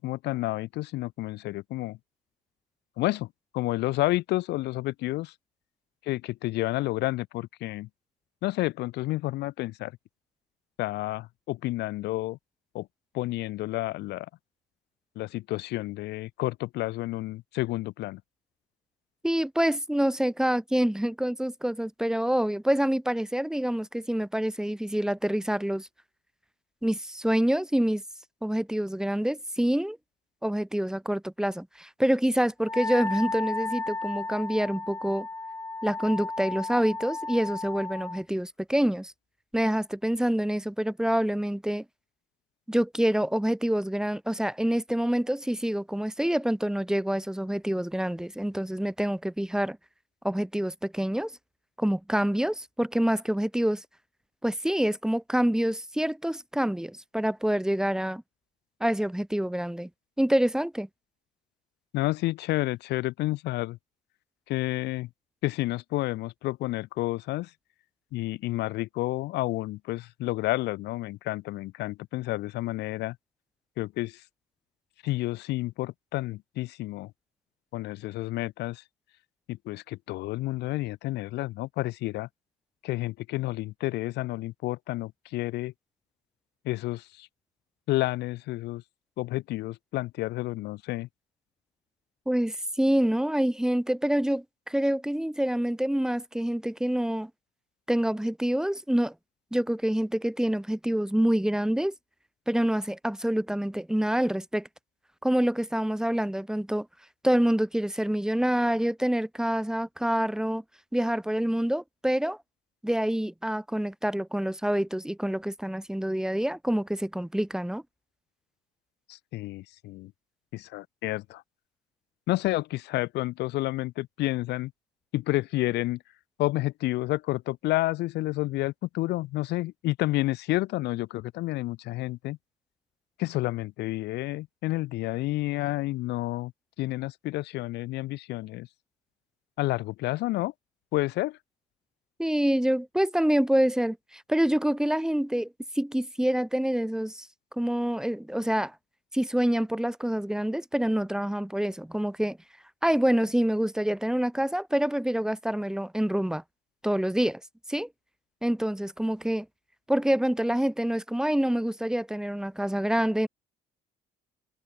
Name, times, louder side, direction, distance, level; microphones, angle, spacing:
voice 1, 0.0-2.0 3.0-3.3 3.5-5.3 6.0-7.9 8.4-9.9 10.8-12.4 12.7-12.9 13.1-14.3 15.2-18.2 61.9-63.8 64.5-65.1 65.4-67.5 68.1-73.2 73.8-74.2 75.0-77.1 77.7-78.8 79.5-82.3 82.8-85.7 86.7-87.3 87.9-88.8 89.2-91.1 119.1-120.1 120.5-121.4 122.3-124.7 125.1-126.0 126.4-132.4 133.2-136.5 136.8-138.7 139.6-140.5 140.9-141.4, left 18 dB, 85° left, 5.2 m, -30 dB
voice 2, 19.2-25.9 26.8-28.0 28.4-30.0 30.4-35.3 35.8-39.1 39.5-41.8 42.7-49.8 50.2-51.3 51.8-53.8 54.4-58.2 58.8-59.9 60.2-60.9 92.3-97.3 97.9-99.1 99.5-101.9 102.5-104.7 105.2-106.9 107.2-110.6 110.9-112.4 112.8-117.8 142.2-147.3 147.6-148.7 149.1-152.4 152.8-156.4 156.8-157.4 157.7-157.9 158.4-159.5 159.9-163.3, right 1 dB, 5° right, 3.5 m, -26 dB
Wind instrument woodwind instrument, 32.6-38.2, left 3 dB, 15° left, 5.6 m, -34 dB
cardioid pair, 110°, 17 cm